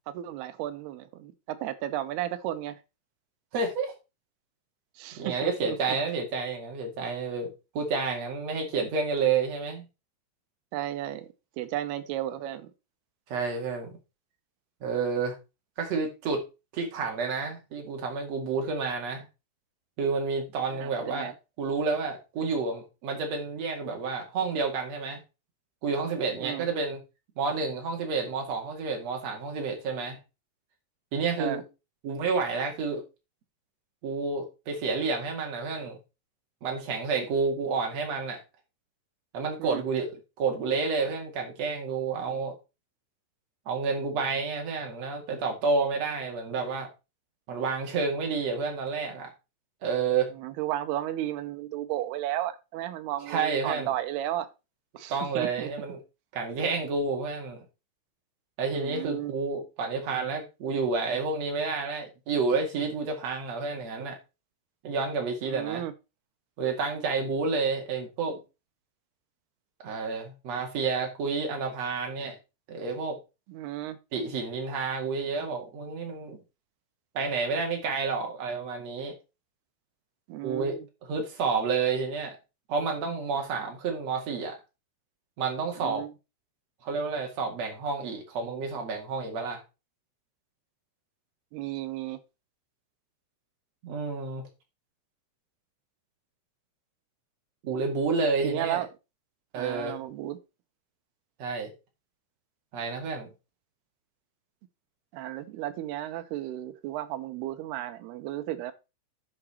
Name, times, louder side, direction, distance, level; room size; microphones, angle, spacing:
voice 1, 0.1-2.8 5.0-5.8 10.7-11.3 11.6-12.7 20.7-21.3 26.4-26.7 31.4-31.6 39.6-39.8 50.3-54.5 55.0-55.7 58.7-59.3 65.4-65.9 73.5-74.0 80.3-80.9 85.8-86.1 91.5-92.2 98.4-98.9 99.5-100.4 105.1-108.7, right 13 dB, 80° right, 2.8 m, -34 dB
voice 2, 3.5-3.9 5.2-9.8 13.3-13.9 14.8-15.4 15.8-16.4 16.7-19.2 20.0-21.3 21.6-25.2 25.8-27.0 27.4-30.2 31.1-31.6 32.0-33.0 34.0-36.0 36.6-38.4 39.3-40.1 40.4-42.5 43.7-46.9 47.5-49.3 49.8-50.3 53.3-53.9 55.1-56.0 56.3-57.6 58.6-64.2 64.8-65.8 66.6-68.4 69.8-72.4 72.7-73.2 74.1-76.4 77.1-79.1 80.4-80.8 81.0-82.4 82.7-84.6 85.4-86.0 86.8-89.6 93.8-94.4 97.6-98.8 99.5-100.0 101.4-101.7 102.7-103.3, right 4 dB, 45° right, 2.9 m, -30 dB
11.0 x 5.0 x 4.4 m
omnidirectional pair, 4.8 m